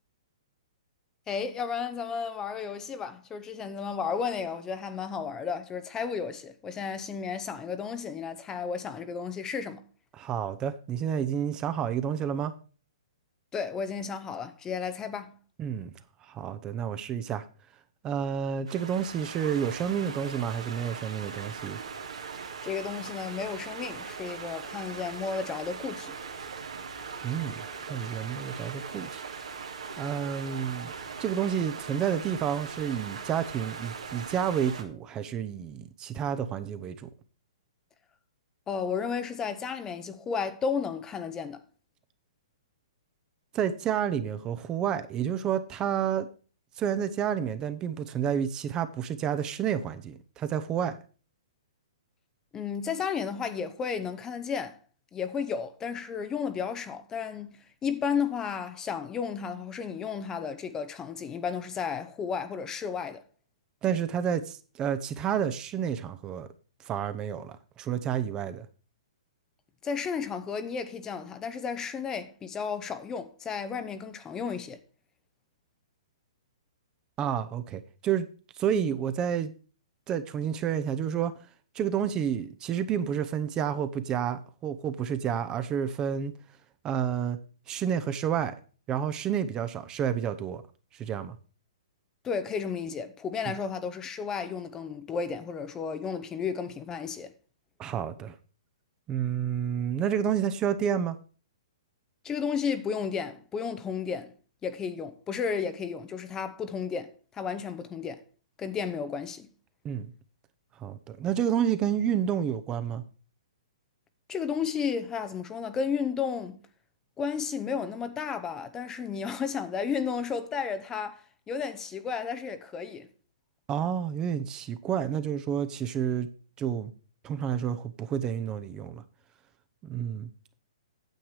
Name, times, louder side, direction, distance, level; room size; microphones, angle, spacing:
voice 1, 1.3-9.8 13.5-15.3 22.6-26.1 38.7-41.6 52.5-54.8 55.1-63.2 69.8-74.8 92.2-97.3 102.2-104.3 104.6-108.2 108.6-109.5 114.3-116.6 117.2-123.1, left 6 dB, 15° left, 0.7 m, -33 dB
voice 2, 10.2-12.5 15.6-15.9 16.3-17.4 18.0-21.8 27.2-29.2 30.0-30.9 31.2-37.1 43.5-46.3 46.8-50.9 63.8-66.5 66.9-68.7 77.2-78.3 78.5-79.5 80.1-81.3 81.7-86.3 86.8-87.4 87.7-88.5 88.9-90.6 90.9-91.4 97.8-98.3 99.1-101.2 109.8-110.1 110.8-113.0 123.7-126.3 126.6-126.9 127.2-129.0 129.8-130.3, right 8 dB, 20° right, 0.7 m, -30 dB
sound 1, 18.7-34.8, right 5 dB, 80° right, 2.0 m, -40 dB
9.2 x 7.2 x 4.8 m
hypercardioid pair, 135°, 3 cm